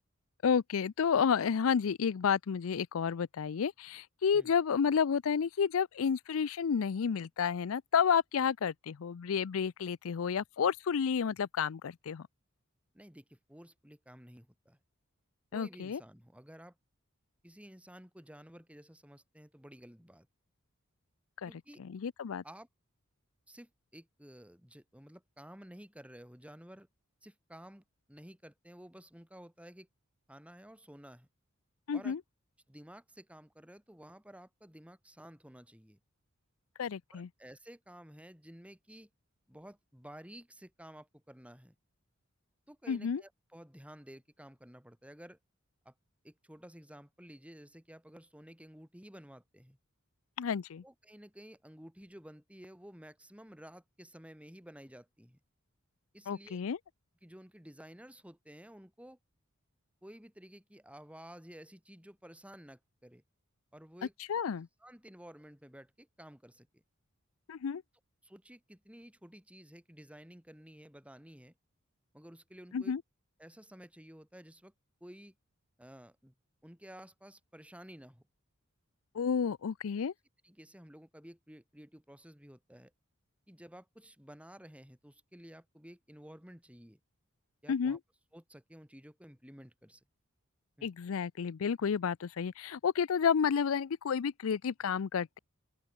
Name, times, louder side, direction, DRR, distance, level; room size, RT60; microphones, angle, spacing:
voice 1, 0.4-12.3 15.5-16.0 21.4-21.5 21.8-22.4 31.9-32.2 36.8-37.3 42.9-43.2 50.4-50.8 56.3-56.8 64.3-64.7 67.5-67.8 72.7-73.0 79.1-80.1 87.7-88.0 90.8-95.4, left 6 dB, 70° left, 0.4 m, -31 dB
voice 2, 12.9-14.8 15.5-16.7 17.4-20.3 21.5-21.8 22.4-22.7 23.5-26.9 27.2-29.9 30.3-31.3 31.9-32.2 32.7-36.0 37.1-39.1 39.5-41.8 42.7-45.4 45.8-45.9 46.2-49.8 50.8-55.4 56.1-56.6 57.2-59.2 60.0-63.2 63.7-64.1 64.8-66.8 68.2-71.5 72.1-72.9 73.4-74.7 75.0-75.3 75.8-76.3 76.6-78.2 80.4-82.9 83.5-87.0 87.6-88.0 88.3-90.0 90.8-90.9, equal, 5° right, 5.6 m, -53 dB
open air
head